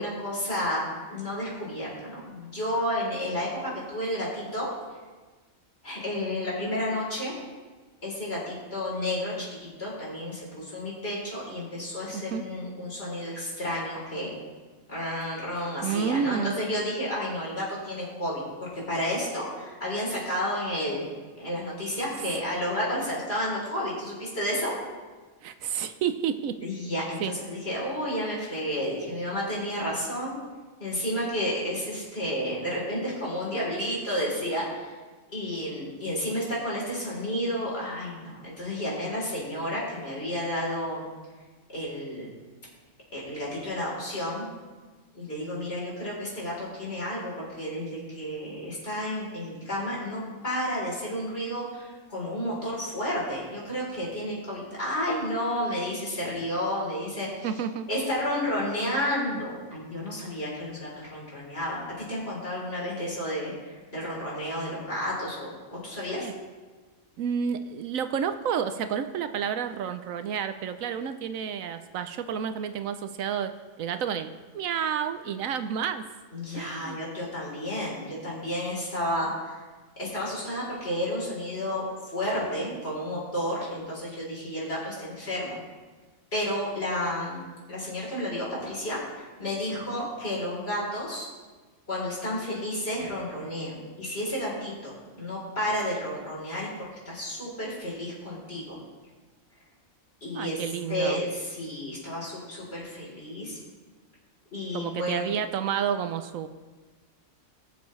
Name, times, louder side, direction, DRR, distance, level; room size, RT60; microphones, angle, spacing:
voice 1, 0.0-4.7 5.8-7.3 8.0-14.3 14.9-21.1 21.4-24.7 26.6-30.4 30.8-34.9 35.3-41.1 41.7-42.3 43.1-44.5 45.1-57.5 57.9-66.3 76.3-79.6 80.0-85.6 86.3-87.4 87.7-89.0 89.4-91.3 91.9-94.9 95.2-96.7 97.1-98.7 100.2-100.6 100.9-103.6 104.5-105.3, equal, 45° left, -5 dB, 3.9 m, -31 dB
voice 2, 12.1-12.5 15.8-16.5 22.2-22.3 25.4-26.6 27.2-27.3 57.4-57.8 66.2-66.3 67.2-76.1 76.5-77.0 89.9-90.1 100.3-101.2 104.7-106.5, right 8 dB, 75° right, 10 dB, 1.0 m, -30 dB
20.5 x 7.2 x 3.2 m, 1.3 s
omnidirectional pair, 1.4 m